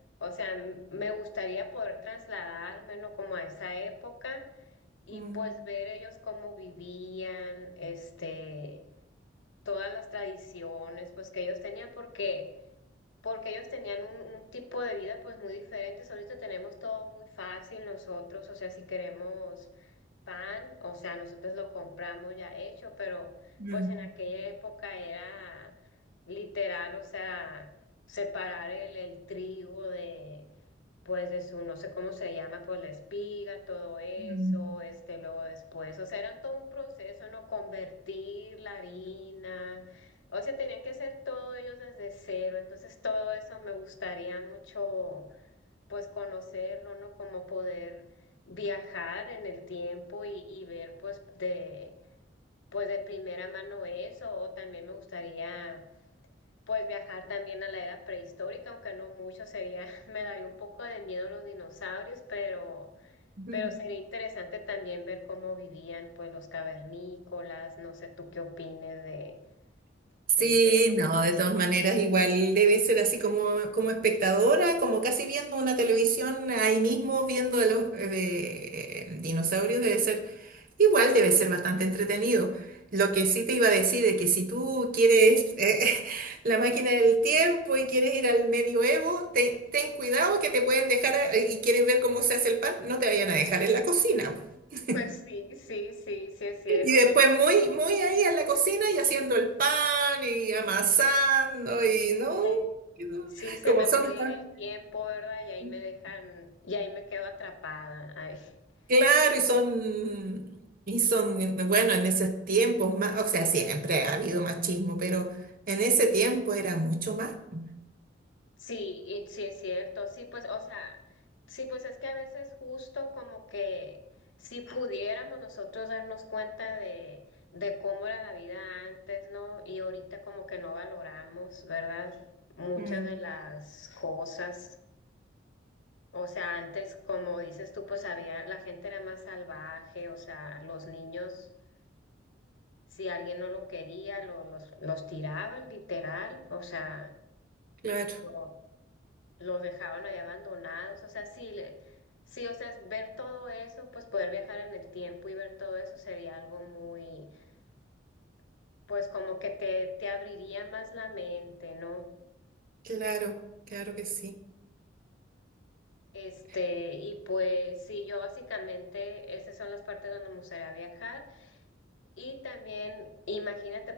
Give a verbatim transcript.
O sea, me gustaría poder trasladármelo como a esa época y mm. pues ver ellos cómo vivían, este, todas las tradiciones pues que ellos tenían, porque, porque ellos tenían un, un tipo de vida pues muy diferente. Ahorita tenemos todo muy fácil nosotros, o sea, si queremos pan, o sea, nosotros lo compramos ya hecho, pero pues mm. en aquella época era literal, o sea, separar el, el trigo de, pues de su, no sé cómo se llama, pues la espiga, todo eso, mm. este, luego después, o sea, era todo un proceso, ¿no? Convertir la harina, o sea, tenían que hacer todo ellos desde cero, entonces todo eso me gustaría mucho, pues conocerlo, ¿no? Como poder viajar en el tiempo y, y ver, pues, de, pues de primera mano eso, o también me gustaría pues viajar también a la era prehistórica, aunque no mucho, sería, me daría un poco de miedo los dinosaurios, pero, mm. pero sería interesante también ver cómo vivían pues los cavernícolas. No sé tú qué opines de... Sí, no, de todas maneras igual debe ser así como, como espectadora, como casi viendo una televisión ahí mismo, viendo los eh, dinosaurios, debe ser, igual debe ser bastante entretenido. Lo que sí te iba a decir es que si tú quieres eh, la máquina del tiempo y quieres ir al medioevo, te, ten cuidado que te pueden dejar y quieres ver cómo se hace el pan, no te vayan a dejar en la cocina. Pues sí, sí, sí, sí, sí. Y después muy, muy ahí en la cocina y haciendo el pan y amasando y no, sí, como se me son el tiempo, ¿verdad? Y ahí me dejan, y ahí me quedo atrapada. Ay. Claro, y son... Y son, bueno, en esos tiempos, más, o sea, siempre ha habido machismo, pero en ese tiempo era mucho más. Sí, sí es cierto, sí, pues, o sea, sí, pues es que a veces justo como que si pudiéramos nosotros darnos cuenta de, de cómo era la vida antes, ¿no? Y ahorita como que no valoramos, ¿verdad? Muchas de las cosas. O sea, antes, como dices tú, pues había, la gente era más salvaje, o sea, los niños, si alguien no lo quería, lo- los, los tiraban, literal, o sea, Claro. lo- los dejaban ahí abandonados, o sea, sí, le- sí, o sea, ver todo eso, pues poder viajar en el tiempo y ver todo eso sería algo muy, pues como que te, te abriría más la mente, ¿no? Claro, claro que sí. Este, y pues sí, yo básicamente, esas son las partes donde me gustaría viajar. Y también, imagínate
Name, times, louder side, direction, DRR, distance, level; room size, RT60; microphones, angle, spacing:
voice 1, 0.2-4.7 5.1-8.8 9.7-12.5 13.2-19.9 20.3-23.3 23.7-25.7 26.3-27.7 28.1-30.4 31.0-45.2 45.9-48.0 48.5-51.9 52.7-55.8 56.7-63.2 63.5-69.4 70.4-70.7 94.9-96.9 102.4-102.6 103.3-108.5 118.6-121.0 121.5-124.0 124.4-127.2 127.5-132.2 132.6-134.7 136.1-141.5 142.9-147.1 148.2-148.5 149.4-151.7 152.3-157.4 158.9-162.1 166.1-171.6 172.2-173.9, left 3 dB, 85° left, 7 dB, 0.9 m, -37 dB
voice 2, 5.1-5.4 23.6-23.9 34.2-34.6 63.4-63.7 70.4-80.2 80.8-82.5 82.9-94.4 94.7-95.0 96.7-102.6 103.0-104.4 105.6-105.7 108.9-110.5 110.9-115.3 115.7-117.7 132.8-133.0 147.8-148.2 162.9-163.4 163.7-164.3, right 3 dB, 50° right, 7 dB, 0.8 m, -25 dB
8.4 x 4.6 x 4.7 m, 0.90 s
head